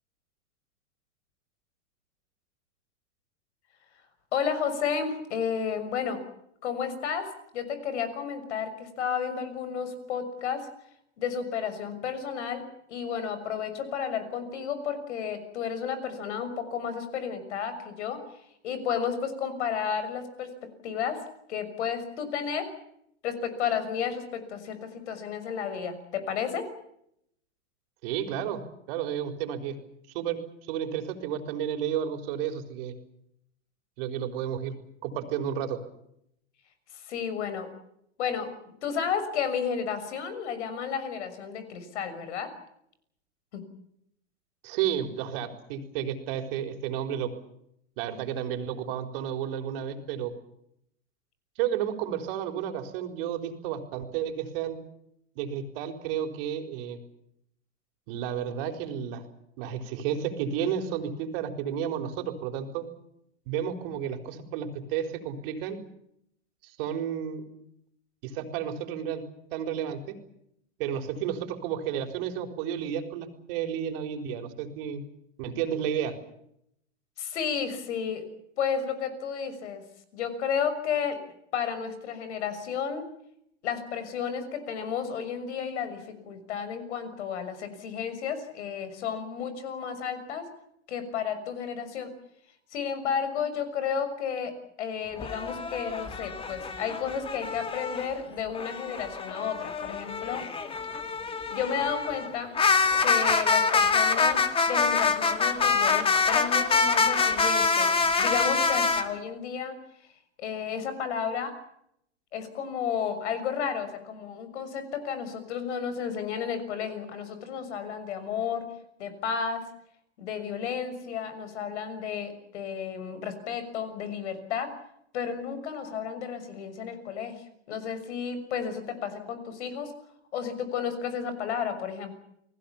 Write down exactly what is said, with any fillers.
Hola José, Eh, bueno, ¿cómo estás? Yo te quería comentar que estaba viendo algunos podcasts de superación personal y bueno, aprovecho para hablar contigo porque tú eres una persona un poco más experimentada que yo y podemos pues comparar las perspectivas que puedes tú tener respecto a las mías, respecto a ciertas situaciones en la vida. ¿Te parece? Sí, claro, claro, es un tema que es súper, súper interesante. Igual también he leído algo sobre eso, así que creo que lo podemos ir compartiendo un rato. Sí, bueno. Bueno, tú sabes que a mi generación la llaman la generación de cristal, ¿verdad? Sí, o sea, sí sé que está ese, ese nombre, lo, la verdad que también lo he ocupado en tono de burla alguna vez, pero creo que lo hemos conversado en alguna ocasión. Yo disto bastante de que sean de cristal. Creo que eh, la verdad que las, las exigencias que tienen son distintas a las que teníamos nosotros, por lo tanto, vemos como que las cosas por las que ustedes se complican son quizás para nosotros no eran tan relevantes, pero no sé si nosotros como generación hubiésemos podido lidiar con las que ustedes lidian hoy en día. No sé si me entiendes la idea. Sí, sí, pues lo que tú dices, yo creo que para nuestra generación las presiones que tenemos hoy en día y la dificultad en cuanto a las exigencias eh, son mucho más altas que para tu generación. Sin embargo, yo creo que, eh, digamos que, no sé, pues hay cosas que hay que aprender de una generación a otra. Por ejemplo, yo me he dado cuenta que las personas de generaciones anteriores eran mucho más resilientes. Digamos que hasta hoy en día eh, esa palabra es como algo raro, o sea, como un concepto que a nosotros no nos enseñan en el colegio. A nosotros nos hablan de amor, de paz, de violencia, nos hablan de, de mm, respeto, de libertad, pero nunca nos hablan de resiliencia en el colegio. No sé si pues eso te pasa con tus hijos o si tú conozcas esa palabra, por ejemplo.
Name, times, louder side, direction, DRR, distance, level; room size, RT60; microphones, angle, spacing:
voice 1, 4.3-6.2 6.6-10.7 11.2-12.6 12.9-20.5 20.8-21.2 21.5-22.7 23.2-26.7 36.9-37.7 38.2-38.5 38.8-42.5 43.5-43.6 77.2-78.2 78.6-79.8 80.1-81.2 81.5-83.0 83.6-90.5 90.9-92.1 92.7-94.5 94.8-100.4 101.5-102.5 103.0-107.9 108.2-109.8 110.4-111.5 112.3-118.6 119.0-119.6 120.2-124.7 125.1-129.9 130.3-132.1, left 7 dB, 65° left, 11 dB, 6.5 m, -32 dB
voice 2, 28.0-28.6 28.9-29.8 30.1-30.4 30.7-32.9 34.0-34.7 35.0-35.8 44.6-47.3 48.0-50.3 51.6-54.8 55.4-57.0 58.1-59.2 59.6-62.8 63.5-65.8 66.6-67.4 68.2-69.2 69.5-70.2 70.8-75.0 75.4-76.2, right 9 dB, 50° right, 6 dB, 4.4 m, -32 dB
sound 1, 95.2-98.1 98.5-109.0, left 5 dB, 15° left, 2.1 m, -25 dB
29.0 x 20.0 x 7.3 m, 0.75 s
hypercardioid pair, 130°, 36 cm